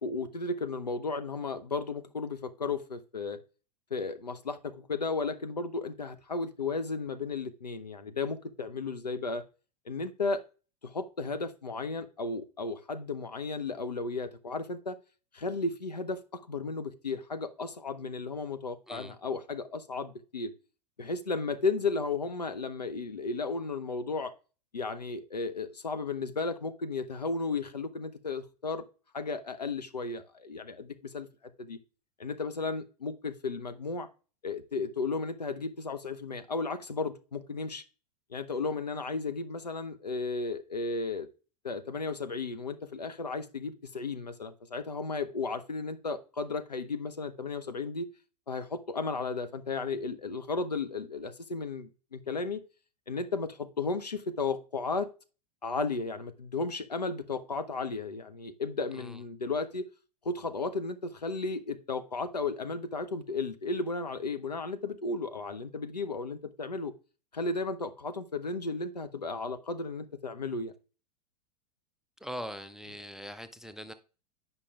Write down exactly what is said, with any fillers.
و وتدرك إن الموضوع إن هُم برضه ممكن يكونوا بيفكّروا في في في مصلحتك وكده، ولكن برضه أنت هتحاول توازن ما بين الاتنين، يعني ده ممكن تعمله إزاي بقى؟ إن أنت تحُط هدف معيّن أو أو حد معيّن لأولوياتك، وعارف أنت خلّي في هدف أكبر منّه بكتير، حاجة أصعب من اللي هُم متوقعينها إمم. أو حاجة أصعب بكتير، بحيث لمّا تنزل أو هُم لمّا ي يلاقوا إنه الموضوع يعني آآ آآ صعب بالنسبة لك، ممكن يتهاونوا ويخلّوك إن أنت تختار حاجة أقل شوية، يعني أدّيك مثال في الحتّة دي، إن أنت مثلًا ممكن في المجموع آآ ت تقول لهم إن أنت هتجيب تسعة وتسعين في المية أو العكس برضه ممكن يمشي، يعني أنت قُل لهم إن أنا عايز أجيب مثلًا آآ آآ ت تمانية وسبعين وأنت في الآخر عايز تجيب تسعين مثلًا، فساعتها هُم هيبقوا عارفين إن أنت قدرك هيجيب مثلًا التمانية وسبعين دي، فهيحطّوا أمل على ده، فأنت يعني ال الغرض ال ال الأساسي من من كلامي إن أنت ما تحطّهمش في توقعات عالية، يعني ما تدّيهمش أمل بتوقعات عالية، يعني ابدأ إمم. من دلوقتي خُد خطوات إن أنت تخلّي التوقعات أو الآمال بتاعتهم تقِل، تقِل بناءً على إيه، بناءً على اللي أنت بتقوله أو على اللي أنت بتجيبه أو اللي أنت بتعمله، خلّي دايمًا توقعاتهم في الrange اللي أنت هتبقى على قدر إن أنت تعمله يعني. آه، يعني هي حتّة إن أنا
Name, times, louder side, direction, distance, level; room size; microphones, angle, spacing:
voice 1, 0.0-3.4 3.9-9.4 9.9-10.4 10.8-15.0 15.3-20.5 21.0-24.3 24.7-28.8 29.1-31.3 31.6-31.8 32.2-34.1 34.4-37.8 38.3-41.3 41.6-48.1 48.5-52.6 53.1-55.1 55.6-59.9 60.2-66.9 67.3-70.7, left 3 dB, 80° left, 0.7 m, -34 dB
voice 2, 72.2-73.9, equal, ahead, 0.4 m, -41 dB
9.7 x 5.4 x 2.4 m
figure-of-eight pair, 90°, 21 cm